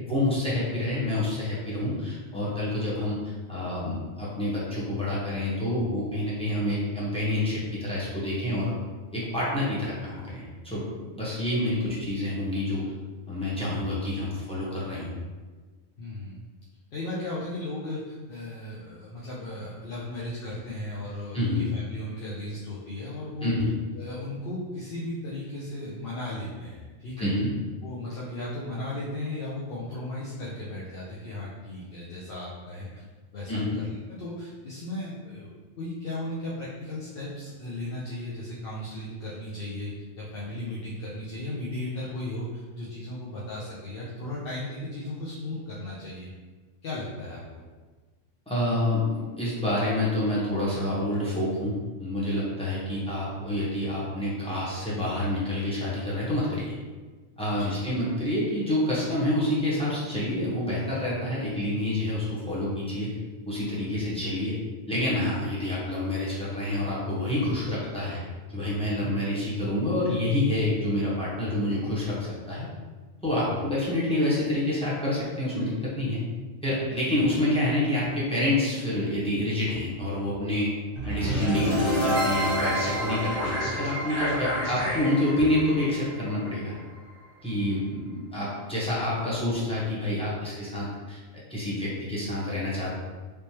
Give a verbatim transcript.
वो मुझसे हैप्पी रहे, मैं उससे हैप्पी रहूँ और कल को जब हम अ, अपने बच्चों को बड़ा करें तो वो कहीं न कहीं हम एक कंपेनियनशिप की तरह इसको देखें और एक पार्टनर की तरह काम करें। सो बस ये मेरी कुछ चीज़ें होंगी जो मैं चाहूँगा कि हम फ़ॉलो कर रहे हों। हुँ, हुँ। कई बार क्या होता है कि लोग अ, मतलब लव मैरिज करते हैं और हुँ, हुँ। उनकी फैमिली उनके अगेंस्ट होती है और वो हुँ, हुँ। अ, उनको किसी भी तरीके से मना लेते हैं, ठीक हुँ, है? हुँ। वो मतलब या तो मना लेते हैं या वो कॉम्प्रोमाइज़ करके बैठ जाते हैं कि हाँ, ठीक है, जैसा आप कहें वैसा हुँ, हम हुँ। कर लेते हैं। तो इसमें अ, कोई क्या उन्हें क्या प्रैक्टिकल स्टेप्स लेना चाहिए जैसे काउंसलिंग करनी चाहिए या फैमिली मीटिंग करनी चाहिए या मीडिएटर कोई हो जो चीज़ों को बता सके या थोड़ा टाइम देके चीज़ों को स्मूथ करना चाहिए? क्या लगता है आपको? अ, इस बारे में तो मैं थोड़ा-सा ओल्ड फ़ोक हूँ। मुझे लगता है कि आप यदि आप अपने कास्ट से बाहर निकल के शादी कर रहे हैं तो मत करिए। अ, जी। इसलिए मत करिए कि जो कस्टम है उसी के हिसाब से चलिए, वो बेहतर रहता है। एक लीनिएज है उसको फ़ॉलो कीजिए, उसी तरीके से चलिए। लेकिन हाँ, यदि आप लव मैरिज कर रहे हैं और आपको वही खुश रखता है कि भाई मैं लव मैरिज ही करूँगा और यही है एक जो मेरा पार्टनर जो मुझे खुश रख सकता है, तो आप डेफ़िनिटली वैसे तरीके से आप कर सकते हैं, उसमें दिक्कत नहीं है। फिर लेकिन उसमें क्या है ना कि आपके पेरेंट्स फिर यदि रिजिड हैं और वो अपने अ, डिसीज़न नहीं बदलना चाहते हैं या आपको एक्सेप्ट नहीं करते हैं, तो फिर आप उनका अ, आपको उनके ओपिनियन को भी एक्सेप्ट करना पड़ेगा। कि उम, आप जैसा आपका सोच था कि भाई आप इसके साथ अ, किसी व्यक्ति के साथ रहना चाहते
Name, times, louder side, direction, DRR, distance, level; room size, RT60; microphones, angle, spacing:
voice 1, 0.1-3.2 3.5-8.7 9.1-12.9 13.3-15.2 21.3-21.6 23.4-23.7 27.2-27.5 33.5-33.8 48.5-56.7 57.4-63.1 63.4-64.5 64.9-68.2 68.5-72.7 73.2-76.2 76.6-80.7 81.0-86.7 87.4-91.2 91.5-92.9, left 1 dB, 5° left, -8 dB, 0.9 m, -28 dB
voice 2, 16.0-16.3 16.9-23.5 23.9-27.3 27.8-33.0 33.3-35.5 35.8-46.3 46.8-47.4 57.5-57.8 63.9-64.2 69.0-69.1 73.4-73.7 84.8-84.9 87.5-87.8, left 1 dB, 55° left, -7 dB, 0.8 m, -36 dB
sound 1, 81.0-87.0, equal, 50° right, 1.1 m, -28 dB
3.4 x 3.1 x 2.8 m, 1.3 s
omnidirectional pair, 1.3 m